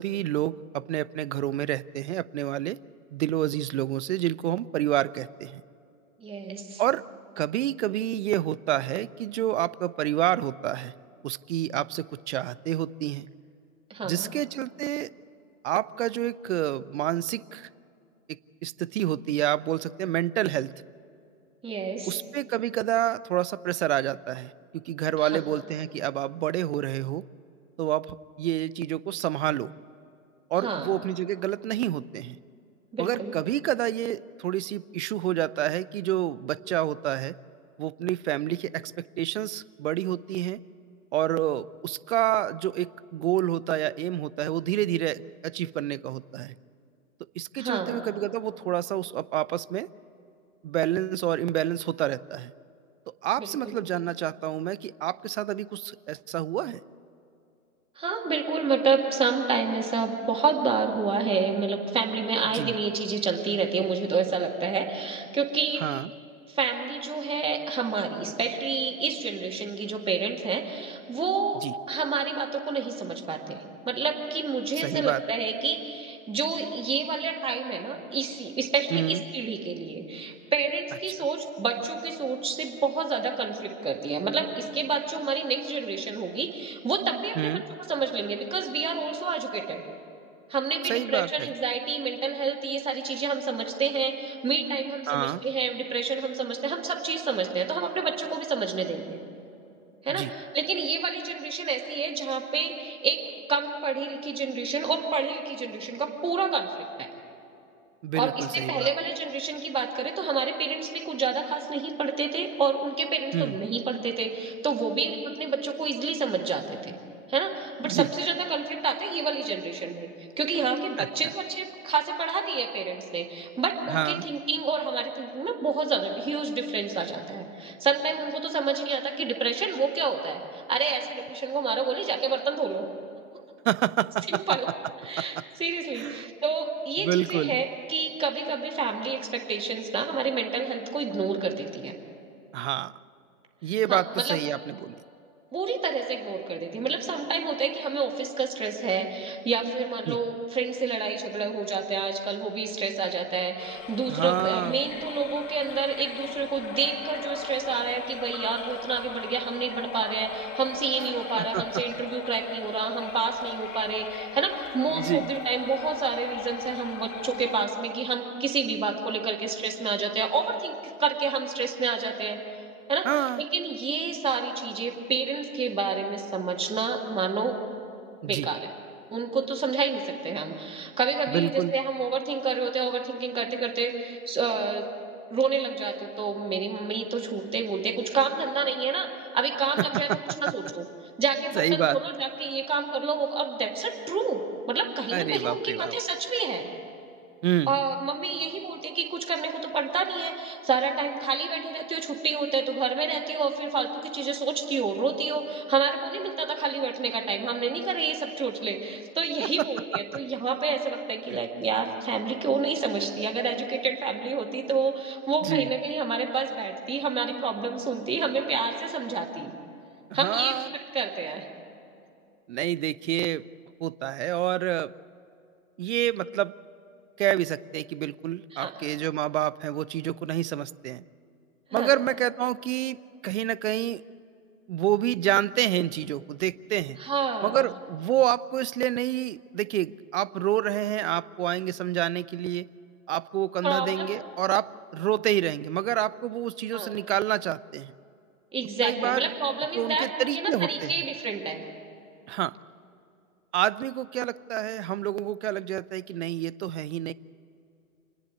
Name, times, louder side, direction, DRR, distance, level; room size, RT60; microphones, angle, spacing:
voice 1, 0.0-2.8 3.1-5.6 6.8-7.0 7.4-10.9 11.2-13.3 14.0-15.1 15.6-17.7 18.6-20.7 22.1-27.2 27.8-29.7 30.5-32.4 33.0-37.3 37.8-40.6 41.1-46.6 47.4-49.9 50.6-52.5 53.2-56.8 62.5-62.7 65.8-66.1 71.6-71.7 74.8-75.2 78.9-79.2 87.4-87.6 90.9-91.5 95.1-95.4 100.1-100.3 108.0-108.9 113.3-113.5 117.8-118.1 121.0-121.1 123.9-124.2 133.7-134.6 135.2-135.4 135.9-136.2 137.0-137.6 142.5-142.9 143.6-145.0 150.1-150.2 154.1-154.8 161.4-161.6 164.9-165.3 173.0-173.4 178.2-178.5 181.3-181.7 189.8-190.2 191.5-192.0 195.1-195.9 197.4-197.7 209.6-209.7 211.3-211.4 215.4-215.7 220.1-220.7 222.5-223.4 223.8-224.9 225.8-226.5 227.2-231.0 231.7-233.0 233.2-234.0 234.7-237.0 237.4-242.7 243.1-247.9 248.8-249.3 249.7-250.9 252.3-252.6 253.5-257.1, right 13 dB, 55° right, 18 dB, 0.6 m, -28 dB
voice 2, 6.2-6.8 13.9-14.3 21.6-22.1 25.2-25.4 30.6-30.9 32.9-33.3 47.6-48.0 53.4-53.5 58.0-65.8 66.5-71.6 71.9-87.6 87.9-89.8 90.5-99.2 100.0-103.2 103.5-107.1 108.1-116.9 117.3-132.9 134.3-134.7 135.0-142.0 143.9-144.4 145.5-172.4 172.9-177.6 178.3-178.7 179.1-184.9 185.3-189.1 189.3-190.1 190.4-190.9 191.2-194.4 194.7-196.7 197.7-219.5 220.1-220.5 220.9-221.5 228.5-228.7 231.7-231.9 237.0-237.6 243.6-244.1 246.7-246.9 248.5-251.6, right 5 dB, 15° right, 1 dB, 2.2 m, -29 dB
sound 1, 153.6-167.6, left 8 dB, 60° left, 1.4 m, -38 dB
28.5 x 10.0 x 9.7 m, 2.7 s
hypercardioid pair, 120°, 43 cm